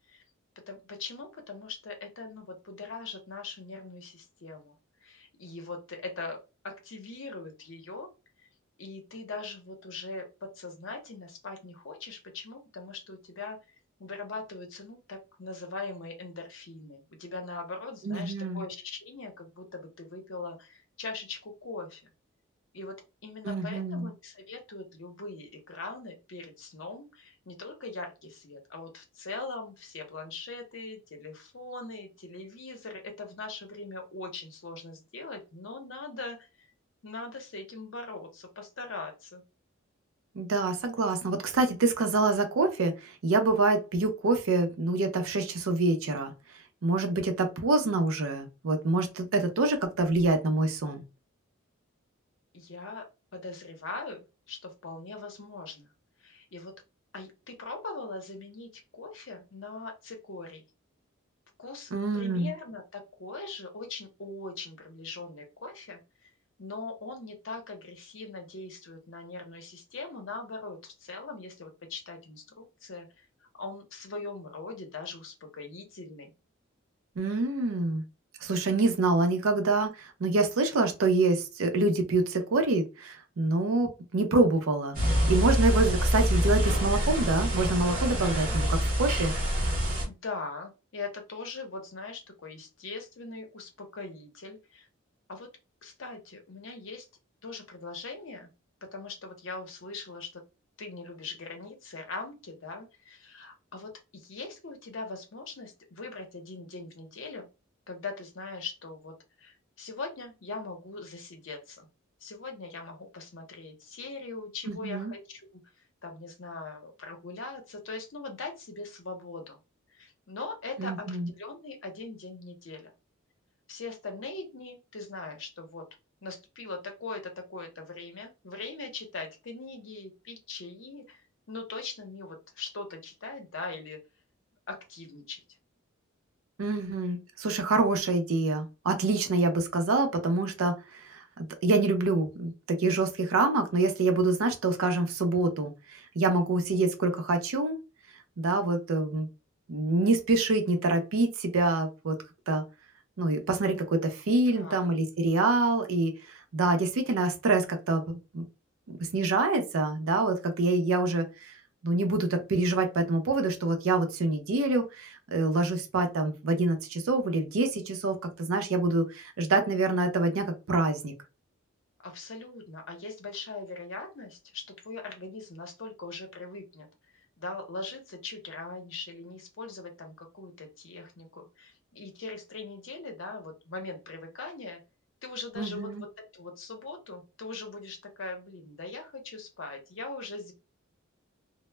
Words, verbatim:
Потом почему? Потому что это, ну, вот будоражит нашу нервную систему. И вот это активирует её, и ты даже вот уже подсознательно спать не хочешь. Почему? Потому что у тебя вырабатываются, ну, так называемые эндорфины. У тебя, наоборот, знаешь, такое Мгм. ощущение, как будто бы ты выпила чашечку кофе. И вот именно поэтому Мгм. не советуют любые экраны перед сном, не только яркий свет, а вот в целом все планшеты, телефоны, телевизоры. Это в наше время очень сложно сделать, но надо надо с этим бороться, постараться. Да, согласна. Вот, кстати, ты сказала за кофе. Я, бывает, пью кофе, ну, где-то в шесть часов вечера. Может быть, это поздно уже? Вот, может, эт это тоже как-то влияет на мой сон? Я подозреваю, что вполне возможно. И вот, ай ты пробовала заменить кофе на цикорий? Вкус М. примерно такой же, очень-очень приближённый к кофе, но он не так агрессивно действует на нервную систему. Наоборот, в целом, если вот почитать инструкции, он в своём роде даже успокоительный. М. Слушай, не знала никогда. Но я слышала, что есть, э, люди пьют цикорий, но не пробовала. И можно его, з кстати, делать и с молоком, да? Можно молоко добавлять, ну, как в кофе? Да, и это тоже, вот знаешь, такой естественный успокоитель. А вот, кстати, у меня есть тоже предложение, потому что вот я услышала, что ты не любишь границы, рамки, да. А вот есть ли у тебя возможность выбрать один день в неделю, когда ты знаешь, что вот сегодня я могу засидеться, сегодня я могу посмотреть серию, чего я Мгм. хочу, там, не знаю, прогуляться. То есть, ну, вот дать себе свободу. Но это Мгм. определённый один день в неделю. Все остальные дни ты знаешь, что вот наступило такое-то, такое-то время. Время читать книги, пить чаи, но точно не вот что-то читать, да, или активничать. Мгм. Слушай, хорошая идея. Отлично, я бы сказала, потому что т я не люблю, м, таких жёстких рамок, но если я буду знать, что, скажем, в субботу я могу сидеть сколько хочу, да, вот, м, не спешить, не торопить себя, вот как-то, ну, и посмотреть какой-то фильм там Да. или сериал. И да, действительно, стресс как-то, м, м, снижается, да, вот как-то я я уже, ну, не буду так переживать по этому поводу, что вот я вот всю неделю, э, ложусь спать там в одиннадцать часов или в десять часов. Как-то, знаешь, я буду ждать, наверно, этого дня как праздник. Абсолютно. А есть большая вероятность, что твой организм настолько уже привыкнет, да, ложиться чуть раньше или не использовать там какую-то технику. И через три недели, да, вот момент привыкания, ты уже даже вот Мгм. вот эту вот субботу, ты уже будешь такая: "Блин, да я хочу спать, я уже з"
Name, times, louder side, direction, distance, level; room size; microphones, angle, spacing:
voice 1, 0.7-4.7 5.0-8.1 8.4-8.5 8.8-13.6 14.0-22.1 22.7-36.7 37.0-39.4 49.6-49.8 52.5-54.2 54.5-55.9 56.2-56.8 57.1-60.6 61.6-66.0 66.6-73.3 73.6-76.3 90.1-94.9 95.3-95.5 95.8-97.1 97.4-98.5 98.8-100.4 100.8-107.5 107.9-111.9 112.2-115.6 116.0-119.6 119.9-122.9 123.7-125.9 126.2-134.0 134.7-135.4 154.5-154.9 172.0-176.9 177.1-184.8 185.2-190.5, left 3 dB, 65° left, 0.7 m, -41 dB
voice 2, 18.0-18.6 23.4-24.1 40.4-46.3 46.8-51.0 61.9-62.5 77.2-78.0 78.4-85.0 85.3-89.3 114.7-115.1 120.8-121.3 136.6-147.8 148.4-149.3 149.7-152.2 152.5-152.6 153.2-158.4 159.0-161.5 161.8-171.1 185.6-186.0, right 3 dB, 85° right, 0.5 m, -26 dB
sound 1, 84.9-90.0, equal, 40° right, 0.9 m, -26 dB
2.0 x 2.0 x 3.1 m
head